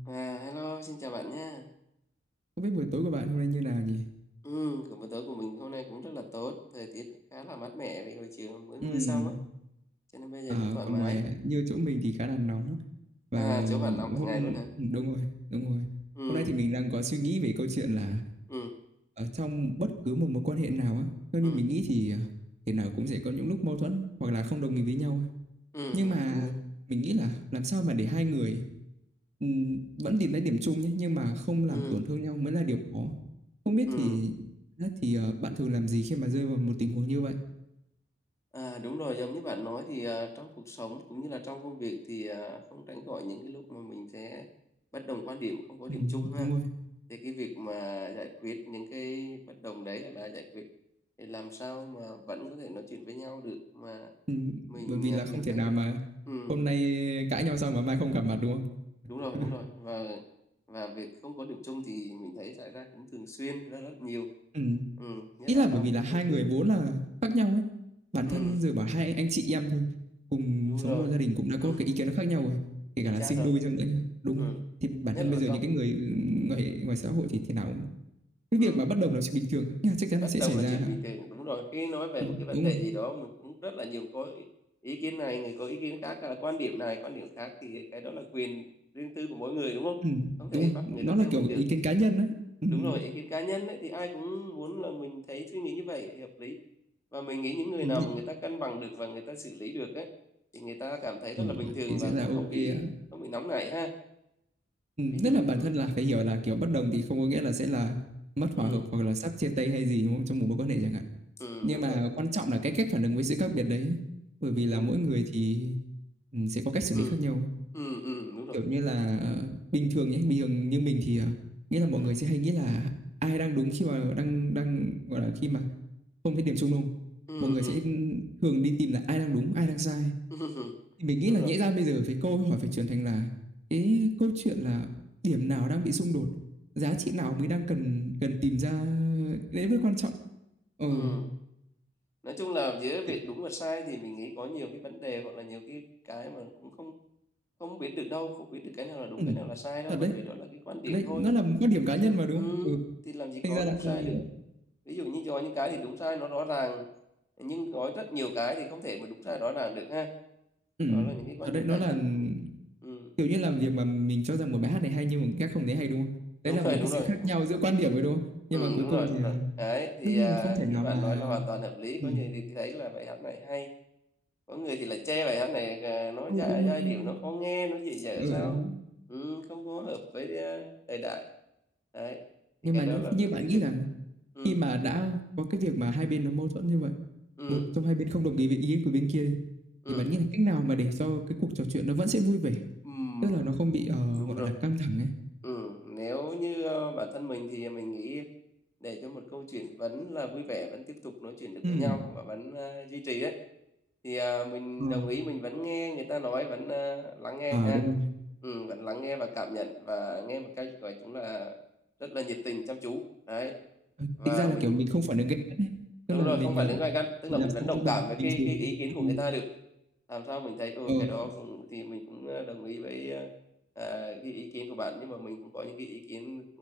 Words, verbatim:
À, hello, xin chào bạn nha. Không biết buổi tối của bạn hôm nay như nào nhỉ? Ừm, của buổi tối của mình hôm nay cũng rất là tốt, thời tiết khá là mát mẻ vì hồi chiều mới mưa xong á, Ừm, cho nên bây giờ cũng ờ, thoải còn mái. ngoài như chỗ mình thì khá là nóng và À, chỗ bạn nóng cả hôm ngày luôn hả? ừm, đúng rồi, đúng rồi. Hôm nay thì Ừm, mình đang có suy nghĩ về câu chuyện là ừm, ở trong bất cứ một mối quan hệ nào á, theo như ừm, mình nghĩ thì, ờ, thế nào cũng sẽ có những lúc mâu thuẫn hoặc là không đồng ý với nhau á. ừm, Nhưng ừm, đúng mà rồi. mình nghĩ là làm sao mà để hai người, ừm, vẫn tìm thấy điểm chung nhé, nhưng mà không làm tổn Ừm, thương nhau mới là điều khó. Không biết ừm. thì á, thì, ờ, bạn thường làm gì khi mà rơi vào một tình huống như vậy? À, đúng rồi, giống như bạn nói thì, à, trong cuộc sống cũng như là trong công việc thì, à, không tránh khỏi những cái lúc mà mình sẽ bất đồng quan điểm, không có điểm chung Ừm, ha. đúng rồi. Thì cái việc mà giải quyết những cái bất đồng đấy là giải quyết để làm sao mà vẫn có thể nói chuyện với nhau được mà Ừm, bởi mình, vì à, là không cảm thể nào thấy mà ừm. hôm nay cãi nhau xong mà mai không gặp mặt, đúng không? Đúng rồi, đúng rồi. Và và việc không có điểm chung thì mình thấy xảy ra cũng thường xuyên, rất rất nhiều. Ừm, Ừm, nhất ý là là bởi vì trong là cái công hai việc. người vốn là khác nhau ấy. Bản thân Ừm, giờ bảo hai anh chị em thôi, cùng đúng sống một rồi. gia đình cũng đã có cái ý kiến nó khác nhau rồi, kể cả Chính là xác sinh rồi. đôi chăng nữa nhá. Đúng rồi, Ừm, thì bản nhất thân bây là giờ những cái trong người, ừm, ngoài ngoài xã hội thì thế nào cũng cái việc mà ừm, bất đồng là chuyện bình thường, nhưng mà chắc chắn nó bất sẽ đồng xảy là chuyện ra. bình thường, đúng rồi. Khi nói về một Ừm, cái vấn đúng rồi, đề gì đó mình cũng rất là nhiều có ý ý kiến này, người có ý kiến khác, hay là quan điểm này, quan điểm khác thì cái đó là quyền riêng tư của mỗi người, đúng không? ừm, Không đúng thể rồi, bắt người nó khác là, theo kiểu, mình được. ý kiến cá nhân á. Đúng Ừm, rồi, ý kiến cá nhân ấy, thì ai cũng muốn là mình thấy suy nghĩ như vậy thì hợp lý. Và mình nghĩ những người ừm, nào mà người ta cân bằng được và người ta xử lý được ấy, thì người ta cảm thấy rất là bình thì thường sẽ và là cũng ô không kê á. bị không bị nóng nảy ha. Ừm, Ví tức là dụ bản thân ừm, là phải hiểu là, kiểu, bất đồng thì không có nghĩa là sẽ là mất hòa hợp ừm, hoặc là sắp chia tay hay gì, đúng không? Trong một mối quan hệ chẳng hạn. ừm, Nhưng đúng rồi, mà quan trọng là cái cách phản ứng với sự khác biệt đấy, bởi vì là đúng, mỗi người thì, ừm, sẽ có cách xử lý khác ừm, nhau. ừm, ừm, đúng rồi, Kiểu như là, ờ, bình thường nhé, bình thường như mình thì, ờ, nghĩa là mọi người ừm, sẽ hay nghĩ là ai đang đúng khi mà đang đang, gọi là, khi mà không thấy điểm chung, đúng không? Mọi ừm, người sẽ, ừm, ưm, thường đi tìm là ai đang đúng, ai đang sai. Thì mình nghĩ đúng là rồi, nhẽ ra bây giờ phải câu hỏi phải chuyển thành là cái câu chuyện là điểm nào đang bị xung đột, giá trị nào mới đang cần cần tìm ra đấy mới quan trọng. Ừ, ừm. Nói chung là giữa việc đúng và sai thì mình nghĩ có nhiều cái vấn đề hoặc là nhiều cái cái mà cũng không không biết được đâu, không biết được cái nào là đúng, cái ừm, nào là sai đâu, thật bởi đấy, vì đó là cái quan thật điểm đấy, thôi. nó là một quan điểm cá nhân mà, đúng không? Ừm, Ừ, thì làm gì thành có ra là đúng sai được. Ví dụ như có những cái thì đúng sai nó rõ ràng, nhưng có rất nhiều cái thì không thể mà đúng sai rõ ràng được ha. Đó ừm, là những cái thật quan đấy, điểm nó cá là, nhân của mình. Ừm, kiểu như là, việc mà mình cho rằng một bài hát này hay nhưng mà người khác không thấy hay, đúng không? Đấy đúng là một rồi, cái đúng sự rồi. khác nhau giữa quan điểm ấy, đúng không? Nhưng mà Ừm, cuối đúng cùng rồi, thì, đúng rồi. à, Đấy, tất thì, nhiên là không à, thể như nào bạn nói là mà hoàn toàn hợp lý. Có ừm, người thì thấy là bài hát này hay, có người thì lại chê bài hát này, à, nó ừ, đúng giai rồi, giai đúng điệu rồi. nó khó nghe, nó dở dở Ừ, sao, đó. ừm, không có hợp với, a, thời đại. Đấy, thì Nhưng cái mà đó nhá, là như rất bạn nghĩ rằng khi ừm, mà đã có cái việc mà hai bên nó mâu thuẫn như vậy, một ừm, trong hai bên không đồng ý với ý kiến của bên kia đi, thì bạn ừm, nghĩ là cách nào mà để cho cái cuộc trò chuyện nó vẫn sẽ vui vẻ, tức là nó ừm, không bị, ờ, đúng gọi là, rồi. căng thẳng ấy? Ừm, nếu như, ơ, bản thân mình thì mình nghĩ để cho một câu chuyện vẫn là vui vẻ, vẫn tiếp tục nói chuyện được với Ừm, nhau và vẫn, a, duy trì ấy, thì, à, mình ờ, đồng ý mình vẫn nghe người ta nói, vẫn, a, lắng nghe ờ, ha. đúng rồi. Ừm, vẫn lắng nghe và cảm nhận và nghe một cách, gọi chúng là, rất là nhiệt tình, chăm chú, đấy. Ờ, tính ra Và là, kiểu, mình mình không phản ứng gay gắt ấy, tức đúng là rồi, không mình, phản ờ, ứng gay gắt, tức là làm mình vẫn sao cho đồng bạn cảm với bình cái cái thường. ý kiến của người Ừm, ta được. Làm sao mình thấy, ừ, ờ, cái đó cũng thì mình cũng, a, đồng ý với, a, à, cái ý kiến của bạn, nhưng mà mình cũng có những cái ý kiến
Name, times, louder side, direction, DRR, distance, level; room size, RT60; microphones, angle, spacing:
voice 1, 0.1-1.7 4.4-9.4 10.1-11.2 13.3-14.7 16.2-16.5 18.5-18.8 21.4-21.6 25.7-26.5 31.7-32.0 33.9-34.2 38.5-44.5 44.9-46.5 47.1-50.7 51.2-54.1 54.7-55.7 56.3-56.6 59.1-60.2 60.7-64.3 65.0-66.4 68.3-68.6 70.6-71.1 71.6-71.9 73.0-73.5 74.4-74.6 75.1-75.6 78.6-78.8 80.2-84.4 84.8-88.7 88.9-90.0 90.4-91.6 92.7-96.6 97.1-100.1 100.5-102.8 103.1-103.9 105.1-105.7 108.6-108.8 111.4-112.0 114.7-114.9 116.9-117.2 117.7-118.6 122.0-122.1 127.3-127.8 130.3-130.8 131.3-131.5 137.2-137.4 140.9-141.3 142.2-146.9 147.6-151.2 152.0-154.1 154.9-156.9 157.4-160.1 160.9-162.3 162.8-163.1 166.4-167.3 168.5-173.7 174.5-178.6 179.1-181.3 181.9-182.2 182.7-183.6 184.3-184.6 187.4-187.7 189.8-190.2 192.8-193.5 194.2-194.6 195.4-198.3 198.8-203.3 204.0-207.8 208.4-211.5 212.0-213.6 214.2-214.8 216.1-219.4 220.1-223.3 223.8-226.4, left 1 dB, 15° left, 6 dB, 2.5 m, -36 dB
voice 2, 2.6-4.1 8.8-9.4 10.5-12.8 13.3-15.9 16.3-18.2 19.2-22.3 22.7-25.3 25.9-26.6 26.9-28.6 29.4-33.1 33.7-34.4 34.8-37.3 45.9-46.7 54.3-56.0 56.5-58.6 59.3-59.5 64.5-64.9 65.5-67.6 68.1-69.9 70.3-72.6 73.0-74.5 74.8-77.9 78.5-80.9 82.2-82.8 90.0-92.3 92.6-93.0 97.8-98.1 101.4-102.9 105.0-108.0 108.4-111.0 111.6-114.0 114.4-115.8 116.3-117.5 118.5-121.3 121.7-122.9 123.2-125.7 126.2-126.9 127.4-130.1 131.0-133.3 133.7-134.9 135.2-136.3 136.8-140.1 140.8-141.2 143.1-143.2 149.2-149.4 149.9-150.1 150.9-152.8 153.4-154.2 160.8-162.5 163.2-166.1 166.4-166.8 167.1-168.2 168.5-169.4 170.0-171.4 172.0-172.3 176.3-177.1 178.2-178.8 182.6-183.9 184.4-186.9 187.5-189.4 189.9-192.6 193.2-195.1 201.6-202.0 204.8-205.1 207.5-208.0 214.0-215.7 216.1-216.8 217.3-218.7 219.0-219.2 220.9-221.1, right 1 dB, 40° right, 6 dB, 2.6 m, -29 dB
27.5 x 17.5 x 5.6 m, 0.81 s
head